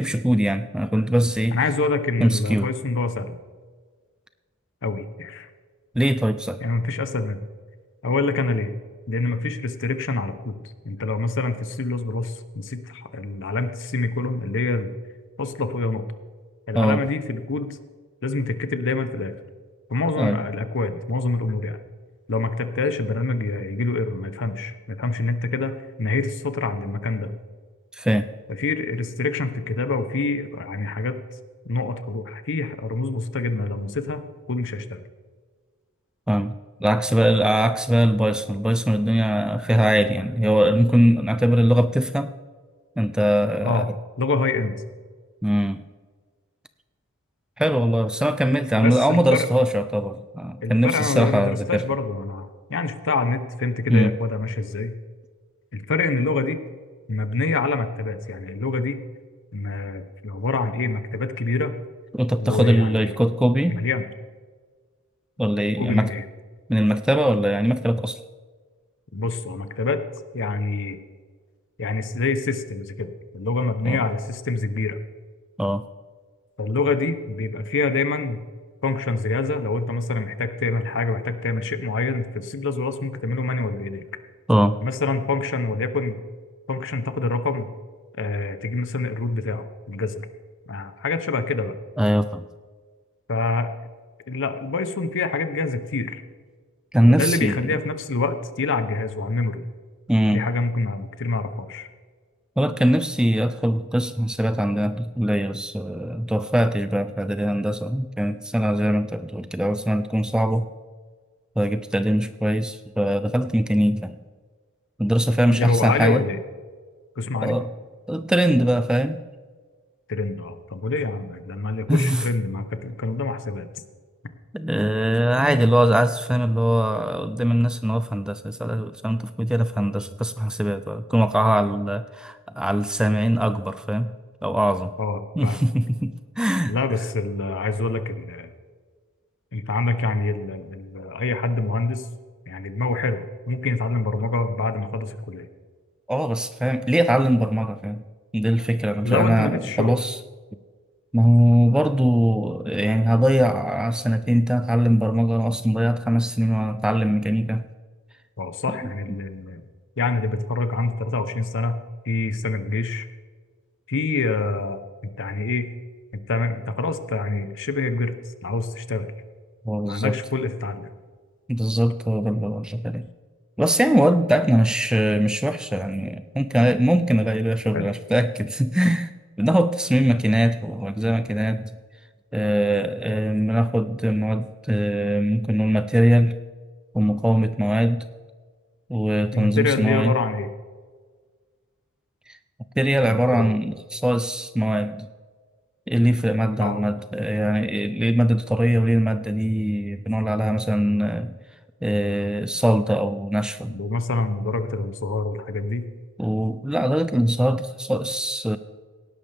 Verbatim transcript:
مش كود يعني، انا كنت بس انا ايه. عايز اقول لك ان ام اس كيو. البايثون ده سهل قوي. ليه طيب سهل؟ يعني مفيش اسهل منه. اقول لك انا ليه. لان مفيش ريستريكشن على الكود. انت لو مثلا في السي بلس بلس نسيت ح- علامه السيمي كولون اللي هي فاصله فوقها نقطه، العلامه اه. دي في الكود لازم تتكتب دايما في الاخر في معظم ايوه. الاكواد، معظم الامور يعني. لو ما كتبتهاش البرنامج يجي له ايرور، ما يفهمش ما يفهمش ان انت كده نهايه السطر عند المكان ده. فاهم. ففي ريستريكشن في الكتابه، وفي يعني حاجات، نقط حروف، في رموز بسيطه جدا لو نسيتها الكود مش هيشتغل. فاهم. العكس بقى العكس بقى البايثون البايثون الدنيا فيها عادي يعني، هو ممكن نعتبر اللغة بتفهم انت. اه لغه هاي اند. مم. حلو والله، بس انا كملت يعني، بس او ما درستهاش الفرق يعتبر، آه، كان الفرق نفسي انا ما الصراحة درستهاش اذاكرها. برضه، انا يعني شفتها على النت، فهمت كده هي مم. اكوادها ماشيه ازاي. الفرق ان اللغه دي مبنيه على مكتبات. يعني اللغه دي ما- عباره عن ايه، مكتبات كبيره وانت بتاخد ال- ويعني الكود كوبي مليانه. ولا ايه كوبي يعني، من مكتب ايه؟ من المكتبة ولا يعني مكتبات اصلا؟ بصوا مكتبات يعني، يعني زي سيستمز كده. اللغه مبنيه اه. على سيستمز كبيره. اه. فاللغه دي بيبقى فيها دايما فانكشنز جاهزه. لو انت مثلا محتاج تعمل حاجه، محتاج تعمل شيء معين في السي بلس بلس، ممكن تعمله مانوال بايديك. اه. مثلا فانكشن، وليكن فانكشن تاخد الرقم، آه تجيب مثلا الروت بتاعه، الجذر، آه حاجات شبه كده بقى. ايوه فاهم. ف لا البايثون فيها حاجات جاهزه كتير، كان وده اللي بيخليها نفسي. في نفس الوقت تقيله على الجهاز وعلى الميموري. دي مم. حاجه ممكن ما- كتير ما يعرفهاش. والله كان نفسي أدخل قسم حسابات عندنا في الكلية، بس آه، متوفقتش بقى في إعدادية هندسة، كانت سنة زي ما أنت بتقول كده، أول سنة بتكون صعبة، فجبت تقدير مش كويس فدخلت ميكانيكا. الدراسة فيها مش ليه، هو أحسن عالي ولا حاجة. ايه؟ قسم عالي؟ آه، الترند بقى فاهم. ترند؟ اه طب وليه يا عم لما اللي يخش ترند ما كان كان قدامه حسابات؟ آه، عادي، اللي هو عايز فاهم، اللي هو قدام الناس إن هو في هندسة، يسأل سواء أنت في كلية إيه، في هندسة قسم حاسبات، يكون وقعها على ال- على السامعين أكبر فاهم، أو أعظم. اه فاهمك. لا بس ال- عايز اقول لك ال- انت عندك يعني ال ال اي حد مهندس يعني دماغه حلو ممكن يتعلم برمجه بعد ما يخلص الكليه. اه بس فاهم ليه اتعلم برمجة، فاهم دي الفكرة، مش لو انت لقيت انا الشغل. خلاص. ما هو برضو يعني هضيع سنتين تاني اتعلم برمجة، انا اصلا ضيعت خمس سنين وانا اتعلم ميكانيكا. اه صح. يعني ال ال- يعني اللي بيتخرج عنده ثلاثة وعشرين سنه، في سنه جيش، في آه انت يعني ايه، انت انت خلاص انت يعني شبه كبرت عاوز تشتغل، هو ما عندكش بالظبط. خلق تتعلم. بالظبط هو ده اللي بقولك عليه. بس يعني المواد بتاعتنا مش مش وحشة يعني، ممكن ممكن ألاقي بيها شغل، مش متأكد. بناخد تصميم ماكينات وأجزاء ماكينات. آه، آه، بناخد مواد، آه، ممكن نقول ماتيريال ومقاومة مواد وتنظيم الماتيريال دي عباره صناعي. عن ايه؟ ماتيريال عبارة ماتيريال. عن خصائص مواد، إيه اللي يفرق مادة عن اه. مادة، يعني ليه المادة دي طرية وليه المادة دي بنقول عليها مثلا آه، صلدة أو ناشفة. ومثلا درجه الانصهار والحاجات دي. ولا درجة الانصهار دي خصائص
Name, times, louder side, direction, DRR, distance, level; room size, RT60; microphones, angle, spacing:
voice 1, 0.0-1.6 2.2-2.7 6.0-6.6 16.7-17.0 20.2-20.4 27.9-28.3 36.3-36.6 36.8-42.3 43.0-43.9 45.4-45.8 47.6-51.8 53.9-54.1 62.1-63.8 65.4-66.1 66.7-68.2 73.8-74.0 75.6-75.8 84.5-84.8 92.0-92.4 96.9-97.6 100.1-100.5 102.6-110.7 111.6-114.2 115.0-116.2 117.4-117.7 118.1-119.2 121.9-122.3 124.5-134.1 134.4-134.9 135.4-136.7 146.1-148.0 148.3-150.2 151.1-157.6 158.7-158.8 169.7-170.2 171.5-173.1 173.6-179.1 179.4-181.7 182.3-186.3 186.9-188.0 188.9-190.1 192.8-195.1 195.9-201.3 201.8-203.7 206.2-208.6, equal, 5° right, 11 dB, 0.4 m, -21 dB
voice 2, 1.5-3.4 4.8-5.5 6.6-7.4 8.0-8.7 9.1-10.6 10.8-14.9 15.4-16.0 16.7-17.8 18.2-19.3 19.9-21.8 22.3-27.3 28.5-31.2 31.6-34.2 34.5-35.0 43.6-43.9 44.2-44.8 48.8-49.5 50.6-54.9 55.7-56.6 57.1-59.0 59.5-61.8 62.4-63.1 63.7-64.0 65.8-66.2 69.1-70.0 70.3-71.0 71.8-75.0 76.6-78.4 78.8-84.0 84.8-86.2 86.7-87.7 88.2-90.3 90.7-91.7 93.3-93.7 94.3-96.2 96.9-99.6 100.3-101.9 115.5-116.4 117.2-117.6 120.1-123.7 135.0-135.7 136.7-138.5 139.5-142.1 142.5-145.5 149.0-149.9 158.4-159.6 160.0-161.8 162.0-163.1 163.9-164.8 165.2-165.7 166.3-168.1 168.4-169.1 169.8-170.9 177.7-177.9 189.3-190.5 193.0-193.5 196.6-196.8 203.7-205.9, left 3 dB, 60° left, 11 dB, 0.9 m, -26 dB
18.0 x 11.0 x 3.5 m, 1.5 s
head